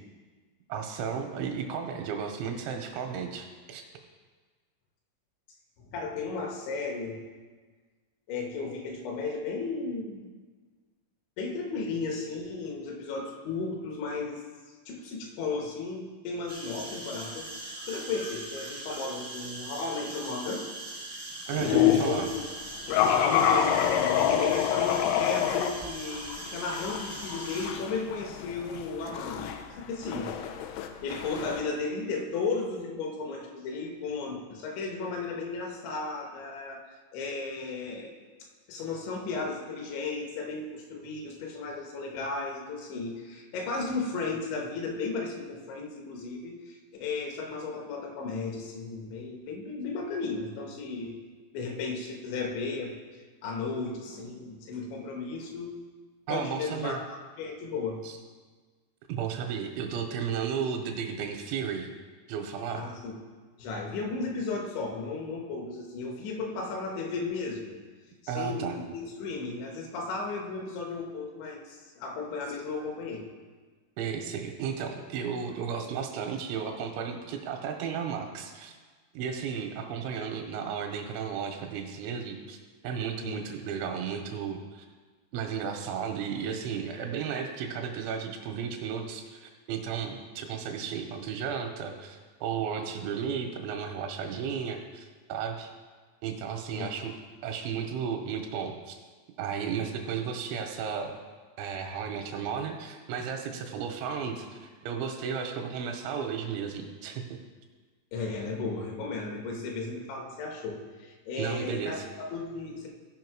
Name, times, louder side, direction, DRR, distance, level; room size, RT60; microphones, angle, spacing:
voice 1, 0.7-3.8 21.5-22.3 56.3-57.0 58.0-58.2 59.1-61.9 62.3-62.9 68.3-68.8 74.0-78.8 79.1-82.6 82.8-84.9 85.3-95.7 96.2-97.1 97.4-99.0 99.4-101.1 101.6-107.4 111.4-112.1, right 7 dB, 85° right, 4 dB, 2.9 m, -34 dB
voice 2, 5.8-7.2 8.3-10.2 11.4-14.4 14.9-17.5 17.8-20.7 21.1-21.2 21.5-22.2 23.2-29.5 29.8-30.3 31.0-36.8 37.1-38.1 38.7-51.2 51.5-52.9 53.4-55.7 56.3-57.0 57.4-58.0 62.7-63.2 63.6-67.8 68.3-73.3 83.2-83.4 96.7-96.9 108.1-112.9, left 4 dB, 75° left, 1 dB, 3.3 m, -35 dB
sound 1, 16.5-27.7, right 2 dB, 55° right, 0.7 m, -41 dB
sound 2, 21.6-22.2 22.9-25.7 26.1-31.6, left 9 dB, 90° left, 3.2 m, -27 dB
16.0 x 5.5 x 4.6 m, 1.4 s
omnidirectional pair, 5.7 m